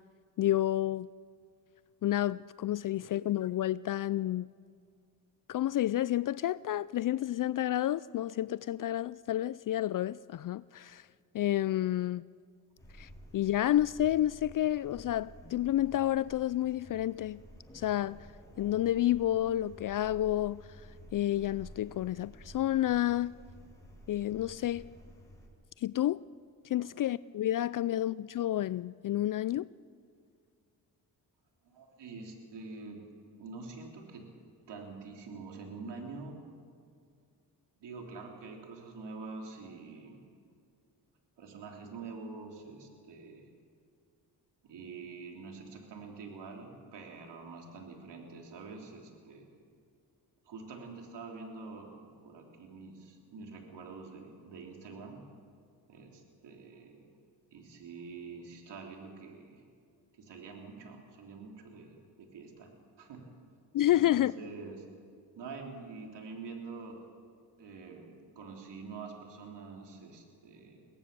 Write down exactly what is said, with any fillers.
dio una, ¿cómo se dice? Como vuelta en, ¿cómo se dice? ¿ciento ochenta? ¿trescientos sesenta grados? ¿No? ¿ciento ochenta grados tal vez? Sí, al revés. Ajá. Em, y ya no sé, no sé qué, o sea, simplemente ahora todo es muy diferente. O sea, en dónde vivo, lo que hago, eh, ya no estoy con esa persona, eh, no sé. ¿Y tú? ¿Sientes que tu vida ha cambiado mucho en, en un año? Este, no siento que tantísimo, o sea, en un año, digo, claro que hay cosas nuevas y personajes nuevos, este, y no es exactamente igual, pero no es tan diferente, ¿sabes? Este, justamente estaba viendo por aquí mis, mis recuerdos de, de Instagram, este, y sí, sí estaba viendo que, que salía mucho, salía mucho de, de fiesta. Entonces, no, y, y también viendo, eh, conocí nuevas personas, este,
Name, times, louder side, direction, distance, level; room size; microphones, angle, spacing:
voice 1, 0.4-1.1 2.0-4.5 5.5-11.0 11.3-12.2 13.0-17.4 17.7-18.2 18.6-20.6 21.1-23.3 24.1-24.9 25.8-26.2 26.6-29.7 63.7-64.3, left 13 dB, 50° left, 0.4 m, -30 dB
sound 1, 12.8-25.5, equal, 10° left, 6.8 m, -52 dB
voice 2, 31.6-33.1 33.4-34.3 34.7-36.4 37.8-40.2 41.4-43.5 44.6-49.5 50.4-55.2 55.9-57.1 57.5-59.6 60.1-63.3 63.9-64.9 65.3-67.0 67.6-70.8, right 4 dB, 75° right, 3.4 m, -46 dB
23.5 x 18.0 x 6.8 m
cardioid pair, 65°, 42 cm